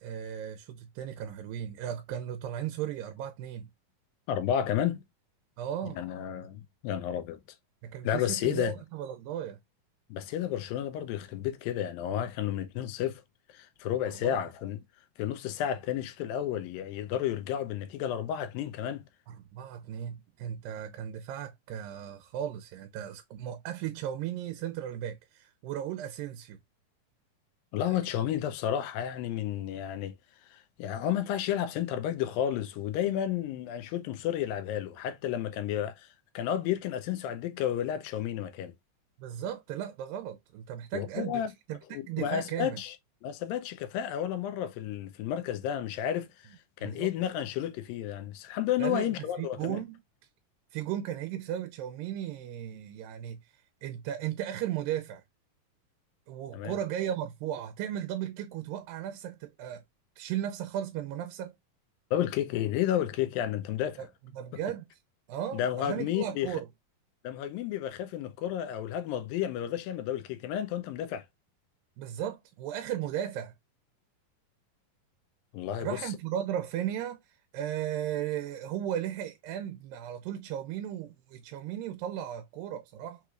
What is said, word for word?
آه، الشوط التاني كانوا حلوين، آه، كانوا طالعين سوري أربعة اتنين. أربعة كمان؟ اه. يعني يا نهار أبيض. ده كان لا في بس ست إيه جوان ده؟ وقت بدل ضايع. بس إيه ده برشلونة برضو يخرب بيت كده، يعني هو كانوا من اتنين صفر في ربع والله ساعة، في في نص الساعة التاني الشوط الأول ي- يقدروا يرجعوا بالنتيجة ل أربعة اتنين كمان. أربعة اتنين، انت كان دفاعك آه، خالص يعني، انت موقف لي تشاوميني سنترال باك وراؤول اسينسيو. لا هو تشاوميني ده بصراحة يعني من يعني يعني هو ما ينفعش يلعب سنتر باك دي خالص، ودايما انشيلوتي مصر يلعبها له، حتى لما كان بيبقى كان اوقات بيركن اسينسيو على الدكه ويلعب تشاوميني مكانه. بالظبط، لا ده غلط، انت محتاج قلب، وهو انت محتاج ما دفاع كامل. اثبتش ما اثبتش كفاءه ولا مره في ال- في المركز ده، انا مش عارف كان ايه بالظبط. دماغ انشيلوتي فيه يعني، بس الحمد لله ان لا هو لا، هيمشي ده في برضه هو كمان. جون، في جون كان هيجي بسبب تشاوميني يعني. انت انت اخر مدافع، والكرة تمام. جاية مرفوعة، تعمل دبل كيك وتوقع نفسك، تبقى تشيل نفسك خالص من المنافسة. دبل كيك ايه؟ ليه دبل كيك يعني؟ انت مدافع. ده ده بجد. اه، ده عشان مهاجمين يطلع بيخ... الكورة. ده مهاجمين بيبقى خايف ان الكره او الهجمه تضيع، ما يرضاش يعمل دبل كيك كمان، انت وانت مدافع. بالظبط، واخر مدافع. والله راح بص. انفراد رافينيا، آه هو لحق قام على طول تشاوميني، وتشاوميني وطلع الكورة بصراحة.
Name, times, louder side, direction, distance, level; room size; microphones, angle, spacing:
voice 1, 0.0-3.7 5.6-6.0 7.8-9.6 14.0-14.4 19.3-26.6 27.8-28.1 39.2-41.4 41.7-42.8 46.8-47.1 48.8-50.0 50.7-55.2 56.3-59.8 60.2-61.6 64.0-64.1 64.3-64.9 65.3-66.7 72.0-73.5 75.7-83.2, right 10 dB, 90° right, 2.3 m, -36 dB
voice 2, 4.3-5.0 5.9-7.4 8.0-8.7 10.1-13.2 13.5-14.8 15.2-19.1 27.7-30.2 30.5-36.1 36.3-38.7 40.9-41.5 41.9-43.0 43.2-46.6 46.8-49.8 56.5-56.7 62.1-64.1 65.5-66.6 67.2-71.3 75.5-76.0, left 10 dB, 90° left, 2.5 m, -31 dB
5.9 x 3.0 x 2.4 m
omnidirectional pair, 3.9 m